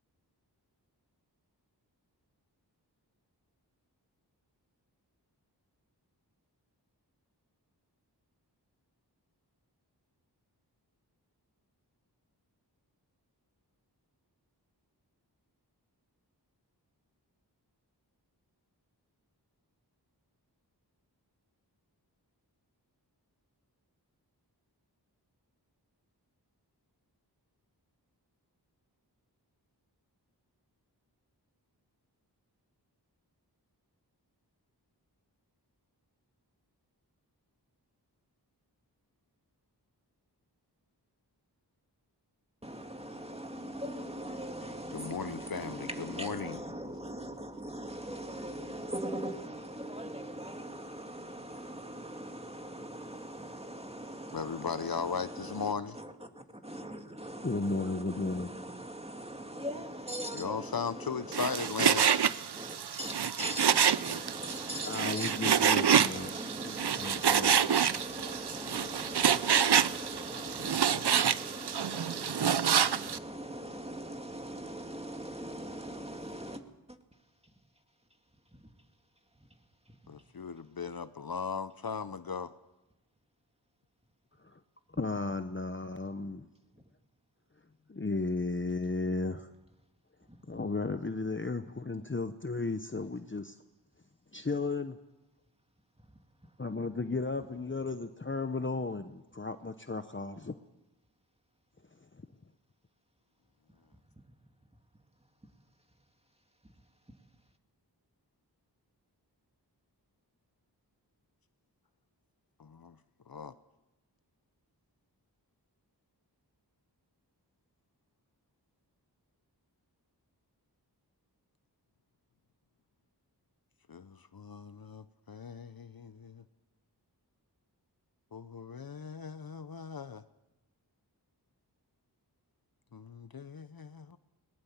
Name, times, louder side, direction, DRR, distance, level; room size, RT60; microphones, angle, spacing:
voice 1, 42.6-61.7 62.5-76.6 76.9-77.0, right 1 dB, 15° right, 5 dB, 2.3 m, -41 dB
voice 2, 44.9-46.6 54.3-56.0 60.3-62.2 70.4-70.6 80.1-82.5 112.6-113.0 113.3-113.5 123.9-126.4 128.3-130.2 132.9-134.2, left 6 dB, 60° left, 13 dB, 0.8 m, -38 dB
voice 3, 57.4-58.5 64.9-66.3 66.6-67.6 84.4-84.6 85.0-86.5 87.9-89.5 90.5-93.6 94.3-95.0 96.6-100.5 102.0-102.2, left 3 dB, 30° left, 9 dB, 0.8 m, -34 dB
Frying (food), 61.3-73.2, right 8 dB, 70° right, 0.7 m, -27 dB
21.0 x 19.0 x 7.3 m, 1.0 s
wide cardioid pair, 55°, 41 cm